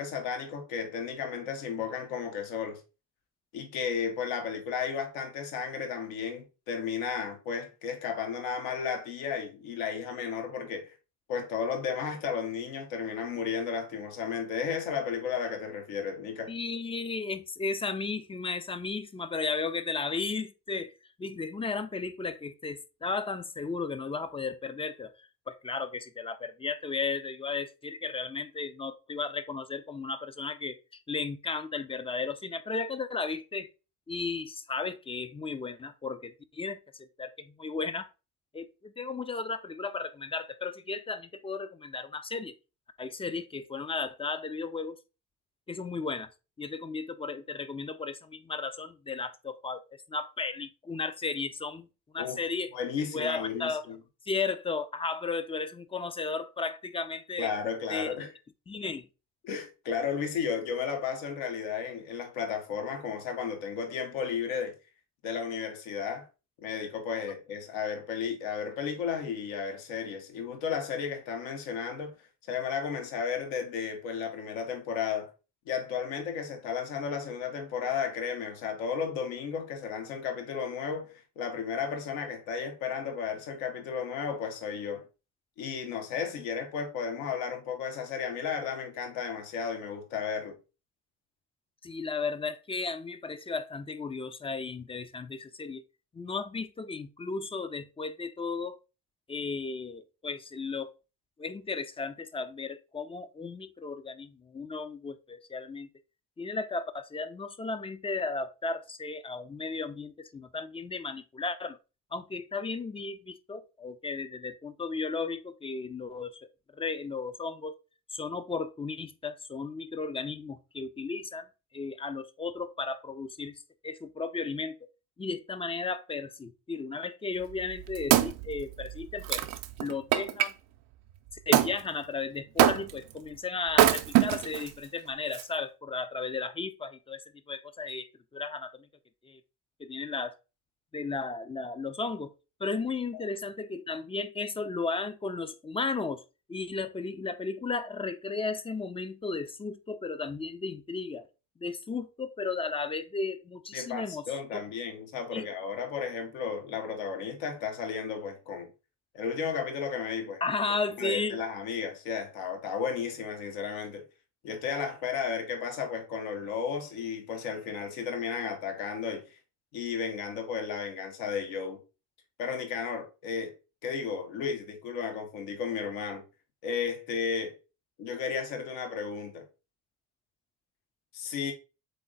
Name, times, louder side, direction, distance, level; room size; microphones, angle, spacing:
voice 1, 0.0-2.8 3.5-10.9 11.3-16.5 52.2-52.4 52.7-54.0 57.4-58.3 59.4-64.7 65.2-66.3 66.6-72.1 72.5-75.3 75.7-85.0 85.6-90.6 153.7-158.7 159.1-160.4 161.0-164.0 164.4-169.4 169.7-171.8 172.4-173.5 173.8-176.2 176.6-177.6 178.0-179.5 181.1-181.5, left 6 dB, 75° left, 1.1 m, -33 dB
voice 2, 16.5-20.9 21.2-33.7 34.1-38.1 38.5-42.5 43.0-45.0 45.7-46.3 46.6-51.9 52.1-52.7 53.1-53.9 54.2-57.5 57.9-58.1 58.7-59.1 91.8-95.8 96.1-98.8 99.3-100.9 101.4-105.9 106.4-111.8 112.1-116.5 116.7-117.8 118.1-121.5 121.7-124.8 125.2-129.5 129.8-130.5 131.5-138.9 139.2-139.4 139.8-140.3 140.9-142.3 142.6-146.2 146.5-151.3 151.6-154.2 154.5-154.6 155.3-155.5 160.4-161.4, left 4 dB, 15° left, 0.4 m, -34 dB
Wood, 127.5-130.5 131.5-131.7 132.6-133.1 133.7-134.7 135.3-135.4, right 13 dB, 75° right, 0.6 m, -24 dB
3.8 x 3.5 x 3.7 m
hypercardioid pair, 50°, 48 cm